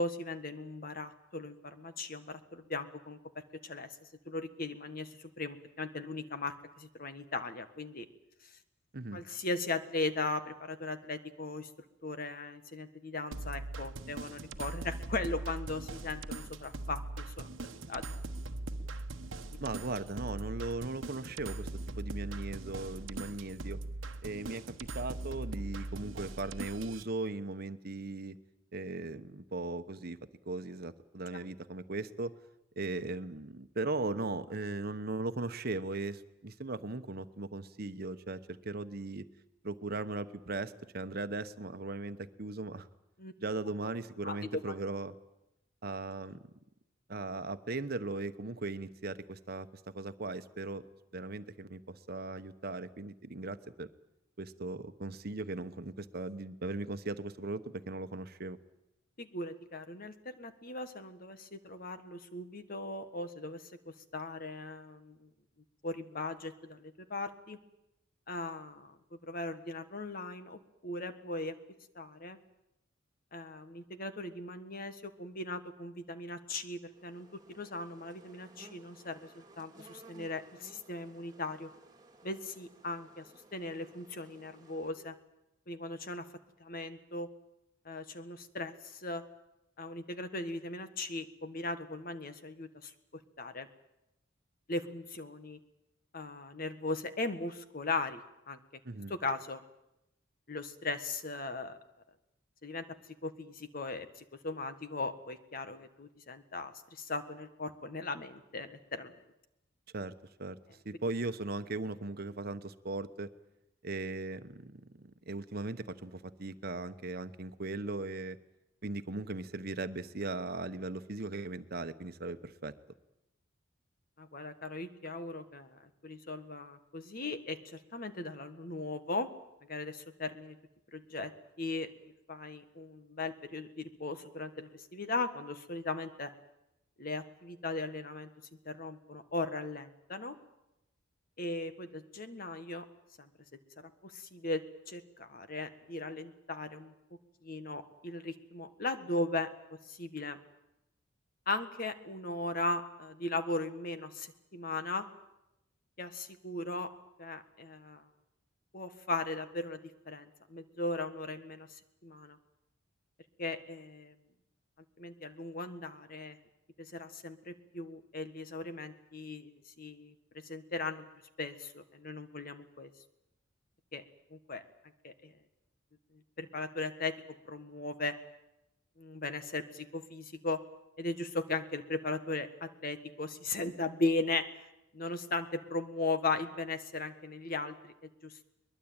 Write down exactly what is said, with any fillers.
si vende in un barattolo in farmacia, un barattolo bianco con un coperchio celeste. Se tu lo richiedi Magnésio Supremo, praticamente è l'unica marca che si trova in Italia, quindi Mh-mh. qualsiasi atleta, preparatore atletico, istruttore, insegnante di danza, ecco, devono ricorrere a quello quando si sentono sopraffatti o sovracaricati. Ma guarda, no, non lo non lo conoscevo questo tipo di magnesio di magnesio, e mi è capitato di comunque farne uso in momenti, ehm, un po' così faticosi, esatto, della mia vita come questo, ehm, però no, ehm, non non lo conoscevo e s mi sembra comunque un ottimo consiglio, cioè cercherò di procurarmelo al più presto, cioè andrei adesso, ma probabilmente è chiuso, ma Mh. già da domani Vai sicuramente domani. proverò a mhmm, a a prenderlo e comunque iniziare questa questa cosa qua e spero s veramente che mi possa aiutare. Quindi ti ringrazio per questo consiglio che non con questa di avermi consigliato questo prodotto perché non lo conoscevo. Figurati caro, in alternativa se non dovessi trovarlo subito o se dovesse costare, mhmm, fuori budget dalle tue parti, uhm, puoi provare a ordinarlo online oppure puoi acquistare, ehm, un integratore di magnesio combinato con vitamina C, perché non tutti lo sanno, ma la vitamina C non serve soltanto a sostenere il sistema immunitario, bensì anche a sostenere le funzioni nervose. Quindi quando c'è un affaticamento, ehm, c'è uno stress, ehm, un integratore di vitamina C combinato col magnesio aiuta a supportare le funzioni, uhm, nervose e muscolari anche. In Mh-mh. questo caso lo stress, eh, se diventa psicofisico e psicosomatico, poi è chiaro che tu ti senta stressato nel corpo e nella mente letteralmente. Certo, certo. Eh, Sì, qui poi io sono anche uno comunque che fa tanto sport, ehm, e ultimamente faccio un po' fatica anche anche in quello e quindi comunque mi servirebbe sia a livello fisico che mentale, quindi sarebbe perfetto. Ma guarda caro, io ti auguro che tu risolva così e certamente dall'anno nuovo, magari adesso termini tutti i progetti, ti fai un bel periodo di riposo durante le festività, quando solitamente le attività di allenamento si interrompono o rallentano, e poi da gennaio, sempre se ti sarà possibile, cercare di rallentare un pochino il ritmo, laddove possibile anche un' ora, uhm, di lavoro in meno a settimana, ti assicuro che, ehm, può fare davvero la differenza. Mezz'ora, un' ora in meno a settimana, perché, ehm, altrimenti a lungo andare ti peserà sempre più e gli esaurimenti si presenteranno più spesso e noi non vogliamo questo. Perché comunque anche, ehm, il il preparatore atletico promuove un benessere psicofisico ed è giusto che anche il preparatore atletico si senta bene, nonostante promuova il benessere anche negli altri, è giusto.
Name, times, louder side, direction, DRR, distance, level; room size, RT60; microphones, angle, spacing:
voice 1, 0.0-3.2 3.6-8.1 8.4-8.5 9.1-11.7 12.0-17.5 17.9-18.0 31.3-31.4 43.2-43.3 43.8-43.9 44.2-44.4 59.2-65.3 65.8-67.6 68.3-71.5 71.9-72.4 73.3-81.7 82.2-83.3 83.5-85.1 85.7-86.3 86.6-87.3 87.8-89.2 89.8-93.7 94.7-95.6 96.1-98.6 99.1-99.6 100.5-101.8 102.6-102.8 103.2-109.2 124.2-129.3 129.7-130.6 130.9-131.3 131.6-131.9 132.3-136.3 137.0-138.3 138.6-140.3 141.4-142.9 143.2-143.3 143.8-146.9 147.4-150.4 151.4-155.1 156.0-156.9 157.2-158.1 158.7-162.4 163.4-164.2 165.0-166.4 166.8-171.0 171.4-172.9 173.9-174.0 174.3-174.6 175.0-175.4 176.1-178.1 179.0-180.6 181.0-184.6 184.9-188.4, left 2 dB, 50° left, 10 dB, 1.6 m, -38 dB
sound 1, 13.3-27.0, right 2 dB, 80° right, 1.2 m, -41 dB
voice 2, 19.6-21.7 22.0-23.8 24.2-28.4 28.7-30.2 30.4-32.3 32.8-39.3 39.6-42.9 43.4-45.1 45.8-46.5 47.1-50.8 51.1-53.9 54.4-58.6 98.8-99.1 109.9-110.1 110.4-110.6 110.8-113.3 113.8-118.4 118.8-122.7, right 2 dB, 50° right, 11 dB, 1.1 m, -38 dB
sound 2, 76.9-84.9, right 2 dB, 20° right, 2.1 m, -58 dB
22.5 x 21.0 x 8.9 m, 0.91 s
head